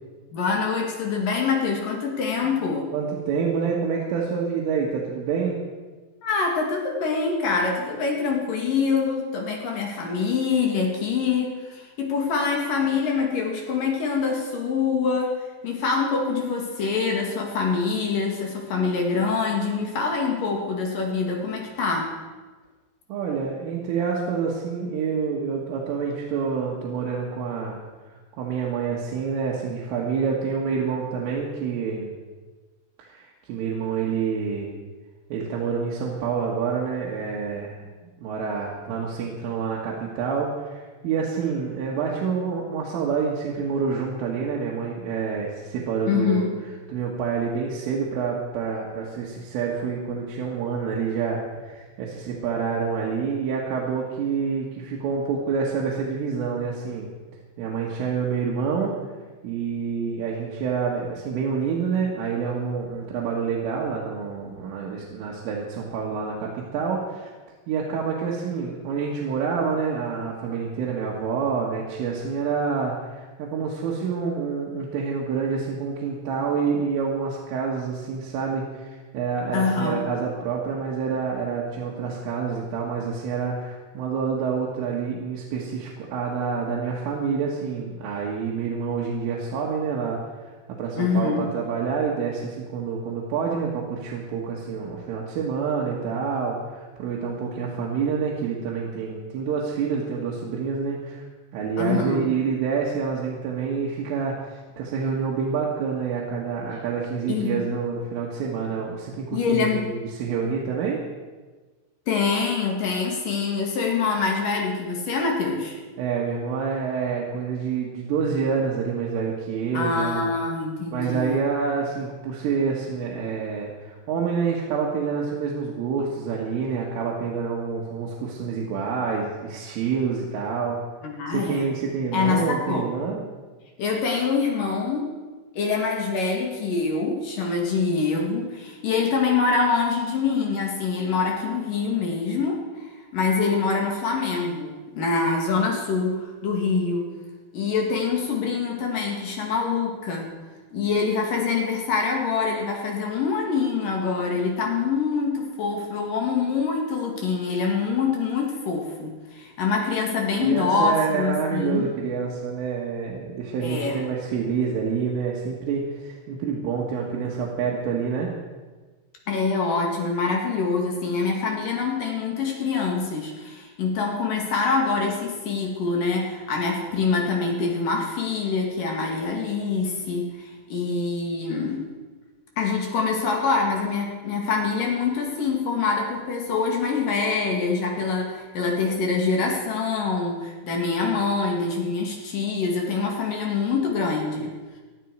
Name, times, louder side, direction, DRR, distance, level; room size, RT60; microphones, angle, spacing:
voice 1, 0.3-2.9 6.2-15.4 15.6-22.1 46.1-46.5 79.5-80.1 91.0-91.5 101.8-102.3 107.3-107.6 109.3-109.9 112.1-115.8 119.7-121.4 131.0-131.7 132.1-132.9 133.8-135.1 135.5-142.6 143.1-147.0 147.5-150.3 150.7-161.9 163.6-164.0 169.3-181.9 182.6-194.6, left 4 dB, 55° left, 1 dB, 3.0 m, -25 dB
voice 2, 2.9-5.6 23.1-27.8 28.4-32.1 33.0-34.7 35.3-46.5 46.9-57.1 57.6-59.0 59.4-67.3 67.7-101.3 101.5-111.0 116.0-120.3 120.9-130.8 131.3-133.2 160.4-168.3, right 6 dB, 75° right, -3 dB, 4.1 m, -27 dB
20.5 x 12.5 x 4.7 m, 1.3 s
omnidirectional pair, 6.0 m